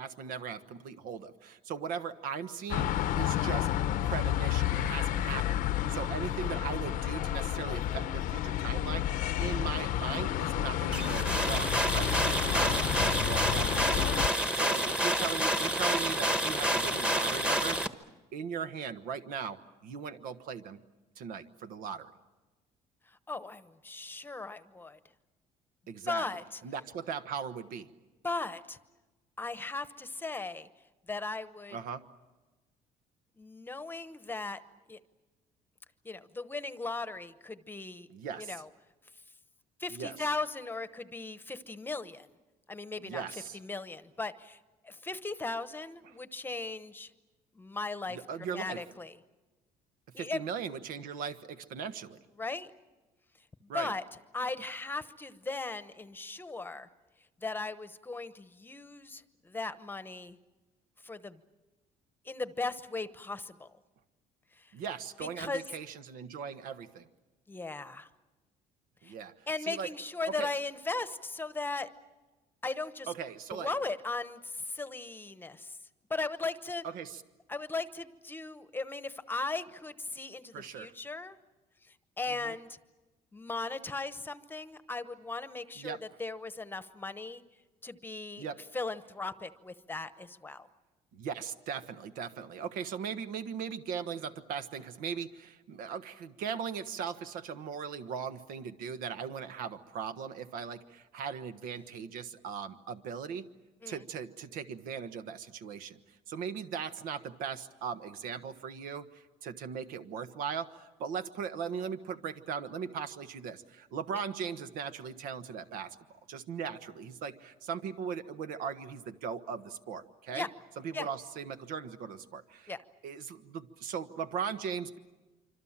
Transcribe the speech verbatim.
Aspen never have complete hold of. So whatever I'm seeing is just premonition. It hasn't happened. So anything that I would do to necessarily affect the future timeline, in my mind, is not going to be You're telling me, you're telling me that you have different in your hand right now, you wouldn't go play them tonight for the lottery. Oh, I'm sure I would. Exactly. But, and that's what that power would be. But I have to say that I would, uh-huh. knowing that, you know, the winning lottery could be, yes. you know, fifty thousand yes. or it could be fifty million. I mean, maybe not yes. fifty million, but fifty thousand would change my life uh, dramatically. Life. fifty it, million would change your life exponentially. Right? Right. But I'd have to then ensure that I was going to use that money for the, in the best way possible. Yes, going because, on vacations and enjoying everything. Yeah. Yeah. And See, making like, sure okay. that I invest so that I don't just okay, so blow like, it on silliness. But I would like to, okay, so, I would like to do, I mean, if I could see into the sure. future and mm-hmm. monetize something, I would want to make sure yep. that there was enough money to be yep. philanthropic with that as well. Yes, definitely, definitely. Okay, so maybe, maybe, maybe gambling is not the best thing because maybe okay, gambling itself is such a morally wrong thing to do that I wouldn't have a problem if I like had an advantageous um, ability to, mm. to to take advantage of that situation. So maybe that's not the best um, example for you to to make it worthwhile. But let's put it. Let me let me put break it down. Let me postulate you this: LeBron James is naturally talented at basketball. Just naturally, he's like some people would would argue he's the GOAT of the sport. Okay, yeah. Some people yeah. would also say Michael Jordan's the GOAT of the sport. Yeah. Is so LeBron James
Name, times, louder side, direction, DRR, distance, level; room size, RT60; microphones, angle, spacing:
voice 1, 0.0-3.7 4.0-17.8 18.3-20.8 21.2-22.1 25.9-26.2 26.6-27.9 31.7-32.0 38.1-38.5 39.9-40.2 43.0-43.6 46.1-46.2 48.1-48.8 50.2-52.2 53.7-53.9 64.7-67.1 69.0-69.9 70.3-70.5 73.1-73.7 76.8-77.2 80.5-80.9 82.3-82.5 85.8-86.0 88.4-88.6 91.1-103.4 103.9-106.0 106.3-116.0 116.3-120.4 120.8-122.7 123.0-125.0, right 7 dB, 85° right, 10 dB, 1.4 m, -39 dB
sound 1, 2.7-14.3, left 12 dB, 70° left, 0.8 m, -31 dB
sound 2, 10.9-17.9, equal, 5° right, 1.2 m, -29 dB
voice 2, 14.9-15.4 23.1-25.0 26.1-26.6 28.2-28.8 29.4-30.7 31.1-31.8 33.4-34.6 34.9-35.0 36.0-38.1 38.4-38.7 39.8-42.3 42.7-44.6 44.8-47.1 47.5-49.2 50.1-50.4 52.4-52.7 53.7-54.0 54.3-56.9 57.4-60.4 61.0-61.4 62.2-63.7 64.5-64.7 65.2-65.6 67.5-68.1 69.0-69.1 69.5-71.9 72.6-73.1 73.5-75.8 76.1-76.8 77.5-81.4 81.8-82.8 83.3-87.4 87.8-88.5 88.7-90.7 103.8-104.0 120.3-120.5 120.9-121.1 122.7-122.8, left 3 dB, 15° left, 12 dB, 1.0 m, -38 dB
26.0 x 25.5 x 7.4 m, 1.2 s
cardioid pair, 130°, 15 cm